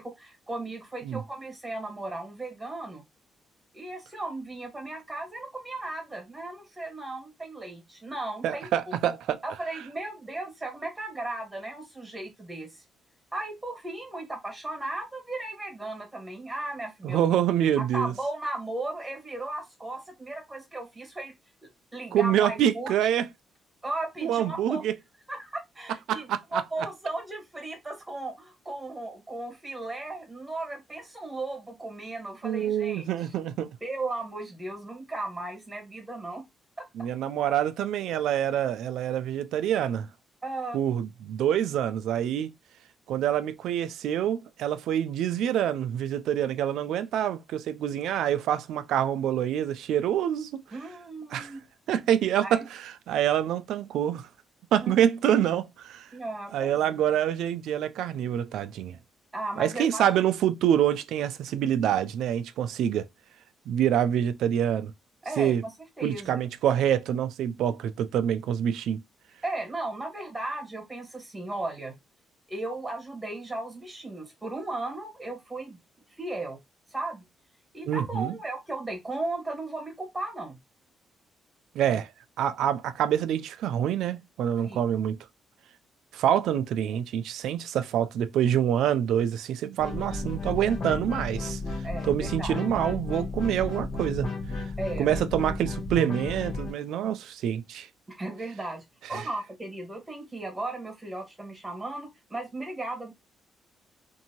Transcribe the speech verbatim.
comigo foi que eu Hum. comecei a namorar um vegano, e esse homem vinha pra minha casa e não comia nada, né, não sei não, tem leite, não, tem ovo. Aí eu falei: "Meu Deus do céu, como é que agrada, né, um sujeito desse?". Aí, por fim, muito apaixonada, virei vegana também. Ah, minha filha, Oh, meu Deus. acabou o namoro, ele virou as costas, a primeira coisa que eu fiz foi ligar Comeu no a iFood, picanha, ó, pedi um uma por hambúrguer. pedi uma porção de fritas com com com filé, no pensa um lobo comendo, eu falei: "Gente, pelo amor de Deus, nunca mais, não é vida não". Minha namorada também, ela era ela era vegetariana Hã. por dois anos, aí, quando ela me conheceu, ela foi desvirando vegetariana, que ela não aguentava, porque eu sei cozinhar, aí eu faço um macarrão bolonhesa cheiroso, Hum. aí ela Aí aí ela não tancou, não Hum. aguentou não. Ah, Aí ela pois agora, hoje em dia, ela é carnívora, tadinha. Ah, Mas mas eu quem sabe num imagino. futuro onde tem acessibilidade, né, a gente consiga virar vegetariano, É, ser com certeza. politicamente correto, não ser hipócrita também com os bichinhos. É, não, na verdade, eu penso assim: "Olha, eu ajudei já os bichinhos, por um ano eu fui fiel, sabe, e tá bom, Uhum. é o que eu dei conta, não vou me culpar não". É, a a a cabeça da gente fica ruim, né, quando não come Fica. muito. Falta nutriente, a gente sente essa falta depois de um ano, dois, assim, você fala: "Nossa, não tô aguentando mais, É, tô me sentindo verdade. mal, vou comer alguma coisa". É. Começa a tomar aqueles suplementos, mas não é o suficiente. É verdade. Ô Rafa querido, eu tenho que ir agora, meu filhote tá me chamando, mas obrigada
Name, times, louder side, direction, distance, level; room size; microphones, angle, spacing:
voice 1, 0.0-3.0 3.7-9.0 9.4-12.8 13.3-17.2 17.8-21.3 21.9-22.9 23.8-24.8 25.3-33.1 33.8-36.4 36.8-36.9 40.4-40.8 50.7-51.6 52.4-52.7 54.8-54.9 56.1-57.0 59.3-60.1 65.2-65.7 66.0-66.4 69.4-72.0 72.5-75.8 76.2-76.6 76.9-77.2 77.7-80.6 81.9-82.0 84.6-84.8 91.8-92.6 94.8-95.1 98.1-98.8 99.1-103.1, right 2 dB, 15° right, 1.4 m, -36 dB
voice 2, 8.4-9.4 17.0-18.1 22.1-23.2 24.2-25.0 26.1-26.6 32.4-33.7 37.0-40.1 40.7-42.5 43.1-50.6 51.3-51.5 51.9-54.3 54.7-56.1 56.5-59.0 59.6-63.1 63.7-64.9 65.4-65.6 66.0-69.0 77.9-78.3 81.7-82.1 82.4-85.2 86.1-91.6 92.0-94.3 95.0-97.9 99.1-99.2, right 10 dB, 80° right, 0.3 m, -26 dB
sound 1, 89.8-96.7, left 3 dB, 50° left, 1.0 m, -33 dB
2.6 x 2.6 x 2.8 m
cardioid pair, 90°, 0 cm